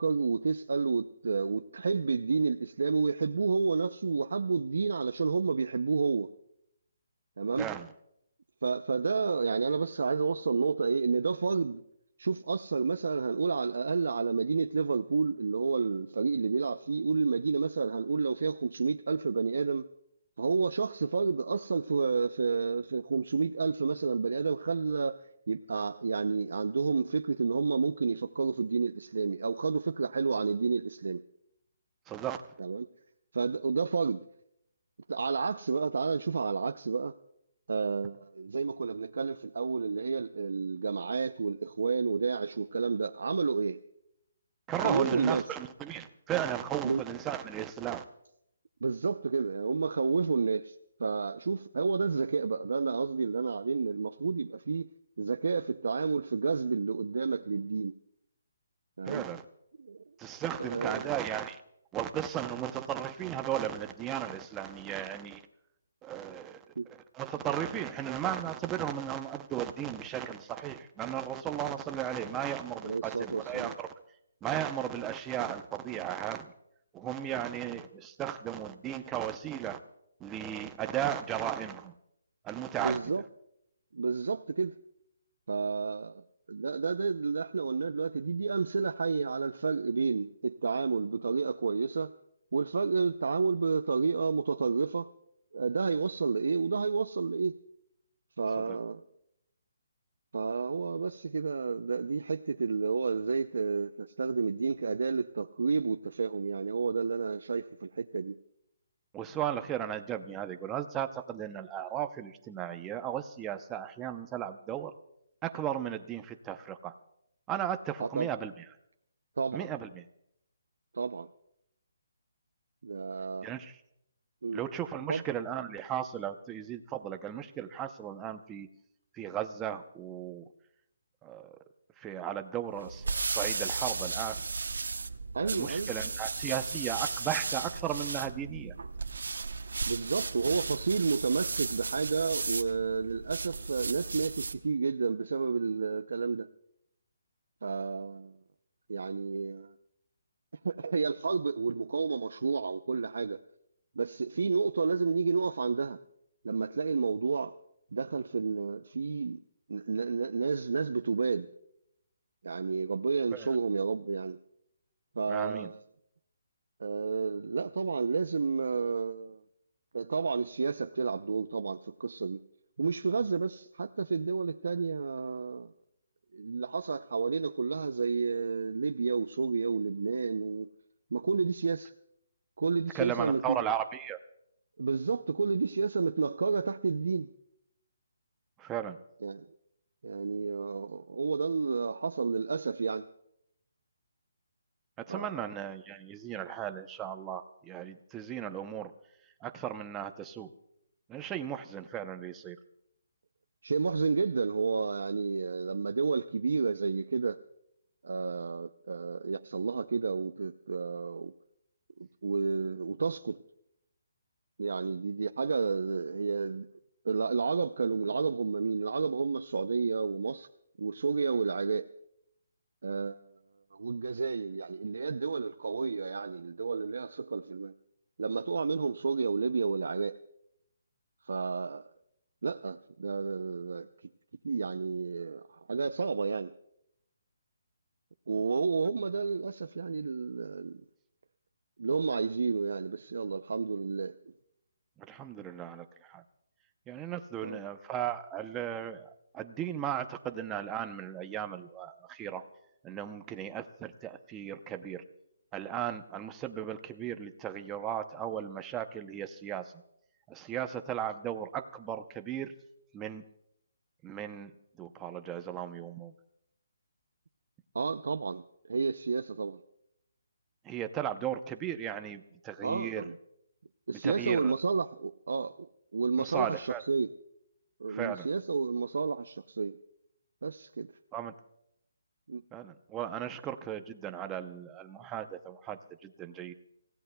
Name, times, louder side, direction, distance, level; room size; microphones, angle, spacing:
voice 1, 0.0-6.3 7.4-7.7 8.6-11.8 12.2-19.9 20.4-25.2 25.5-31.2 32.6-32.9 33.3-34.2 35.1-37.1 37.7-43.8 44.8-45.5 46.8-47.0 48.8-54.9 55.2-57.9 59.0-59.2 59.8-60.0 60.6-61.1 66.8-66.9 72.8-73.7 82.8-83.2 83.9-84.7 85.5-86.2 86.5-92.1 92.5-95.1 95.5-97.5 98.4-99.0 100.3-108.4 118.0-118.3 119.4-119.7 120.9-121.3 122.8-123.5 124.4-124.6 125.1-125.2 135.3-135.9 139.9-146.5 147.6-148.3 148.9-149.7 150.6-153.4 154.0-156.0 156.4-157.5 157.9-159.4 159.7-161.5 162.4-164.4 165.2-165.8 166.8-169.4 169.9-172.4 172.8-175.7 176.3-180.7 181.1-181.9 182.6-183.6 184.8-187.3 189.2-189.5 190.0-193.1 195.1-195.5 203.6-207.4 208.0-211.3 212.2-213.4 214.6-216.7 217.0-220.5 220.8-221.9 222.8-223.3 223.7-227.7 228.2-230.2 231.3-231.8 232.4-233.9 234.4-236.5 238.3-240.8 241.8-244.1 247.4-247.6 267.7-269.6 272.6-273.2 273.9-275.7 275.9-277.1 277.8-279.8 280.4-280.9 282.3-282.4, right 5 dB, 70° right, 0.5 m, -30 dB
voice 2, 32.1-32.4 44.7-48.1 59.0-59.4 60.2-61.6 61.9-65.4 66.0-73.9 74.4-76.5 76.9-79.8 80.2-81.9 82.4-83.0 98.6-98.8 109.1-114.9 115.4-116.9 117.5-118.5 119.5-120.0 123.4-123.8 124.5-128.7 129.1-130.4 131.2-131.6 132.0-134.4 135.4-138.7 163.3-163.5 165.3-165.7 182.9-184.2 188.6-189.0 195.1-198.9 199.4-200.5 201.1-202.6 245.1-246.2 246.9-252.4 252.8-255.0 255.5-259.6 260.3-262.5 262.9-263.2 264.0-264.5 264.8-266.1 270.6-273.1 274.0-274.5 276.2-276.8 277.9-278.3 281.1-281.3 282.5-286.5, right 10 dB, 10° right, 0.6 m, -36 dB
sound 1, 132.7-144.7, right 4 dB, 90° right, 0.8 m, -35 dB
28.5 x 16.0 x 2.2 m
hypercardioid pair, 170°, 0 cm